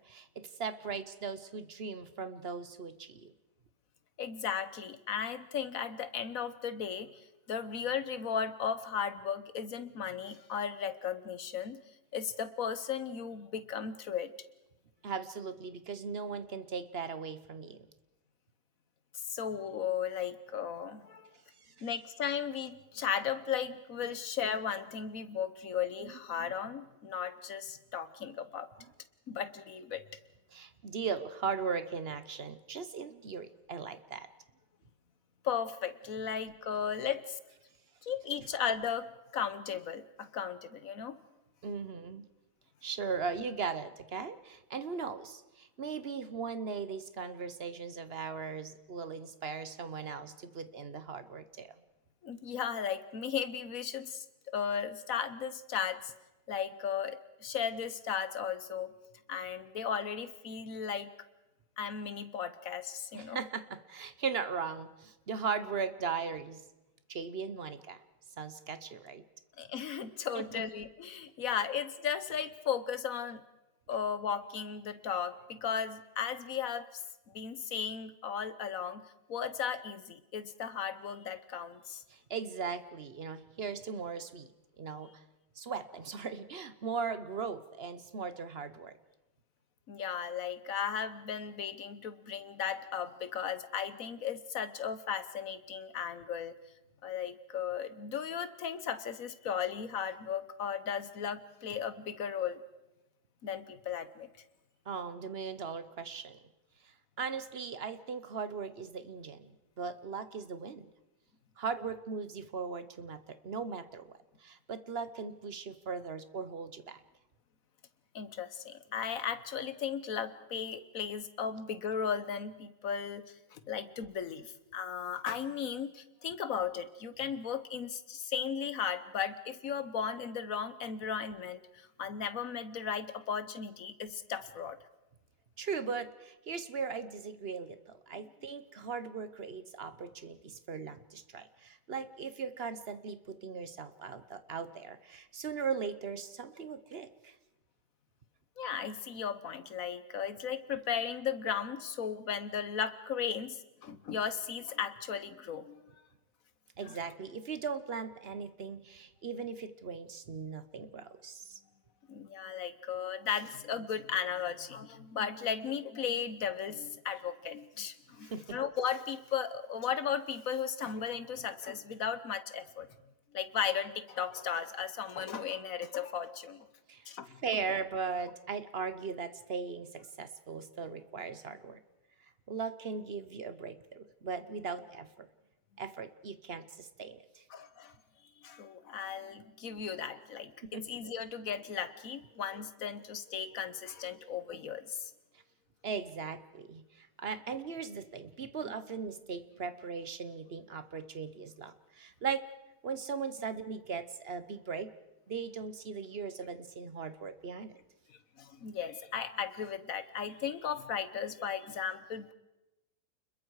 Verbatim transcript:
It separates those who dream from those who achieve. Exactly. And I think at the end of the day, the real reward of hard work isn't money or recognition, it's the person you become through it. Absolutely, because no one can take that away from you. So, like, uh, next time we chat up, like, we'll share one thing we worked really hard on, not just talking about it, but leave it. Deal, hard work in action. Just in theory, I like that. Perfect. Like, uh, let's keep each other accountable, accountable, you know? Mm-hmm. Sure, uh, you got it, okay? And who knows? Maybe one day these conversations of ours will inspire someone else to put in the hard work too. Yeah, like maybe we should uh, start this chats, like uh, share these chats also, and they already feel like I'm mini podcasts, you know. You're not wrong. The Hard Work Diaries, J B and Monica. Sounds sketchy, right? Totally. Yeah, it's just like focus on uh, walking the talk because as we have s- been saying all along, words are easy. It's the hard work that counts. Exactly. You know, here's to more sweet, you know, sweat, I'm sorry, more growth and smarter hard work. Yeah, like I have been waiting to bring that up because I think it's such a fascinating angle. Uh, Like, uh, do you think success is purely hard work or does luck play a bigger role than people admit? Um, the million dollar question. Honestly, I think hard work is the engine, but luck is the wind. Hard work moves you forward to matter, no matter what, but luck can push you further or hold you back. Interesting. I actually think luck pay, plays a bigger role than people like to believe. Uh, I mean, think about it. You can work insanely hard, but if you are born in the wrong environment or never met the right opportunity, it's tough road. True, but here's where I disagree a little. I think hard work creates opportunities for luck to strike. Like if you're constantly putting yourself out, the, out there, sooner or later something will click. Yeah, I see your point. Like, uh, it's like preparing the ground so when the luck rains, your seeds actually grow. Exactly. If you don't plant anything, even if it rains, nothing grows. Yeah, like uh, that's a good analogy. But let me play devil's advocate. You know what people? What about people who stumble into success without much effort, like viral TikTok stars or someone who inherits a fortune? Fair, but I'd argue that staying successful still requires hard work. Luck can give you a breakthrough, but without effort, effort you can't sustain it. So I'll give you that. Like it's easier to get lucky once than to stay consistent over years. Exactly. Uh, and here's the thing people often mistake preparation meeting opportunity as luck. Like when someone suddenly gets a big break, they don't see the years of unseen hard work behind it. Yes, I agree with that. I think of writers, for example,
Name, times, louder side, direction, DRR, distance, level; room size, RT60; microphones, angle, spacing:
voice 1, 0.0-3.3 15.0-17.8 21.7-21.8 26.0-26.1 30.5-34.3 41.6-42.2 42.8-51.7 63.1-66.6 67.1-68.0 68.4-69.2 70.3-70.6 82.1-84.5 84.8-85.2 85.6-89.0 104.9-106.4 107.2-110.9 111.6-117.0 135.6-147.3 156.8-161.6 168.2-168.6 176.9-177.1 177.4-181.8 182.5-185.3 185.8-187.4 190.7-191.1 195.8-202.5 202.8-204.9 205.3-207.7, right 5 dB, 40° right, 12 dB, 1.1 m, -38 dB
voice 2, 4.2-11.8 12.1-14.3 19.1-21.3 21.8-28.7 29.3-30.0 35.4-37.4 38.0-41.2 52.2-56.1 56.5-58.9 59.3-61.1 61.8-63.4 69.6-73.4 73.9-77.0 77.3-79.0 79.3-82.0 89.9-96.5 97.0-102.6 103.4-104.3 118.1-134.8 148.6-155.8 156.8-157.0 162.1-172.9 173.3-176.7 177.0-177.4 187.5-187.9 188.4-195.1 208.4-212.3, left 7 dB, 55° left, 13 dB, 1.4 m, -36 dB
30.0 x 21.5 x 4.8 m, 1.0 s
omnidirectional pair, 1.8 m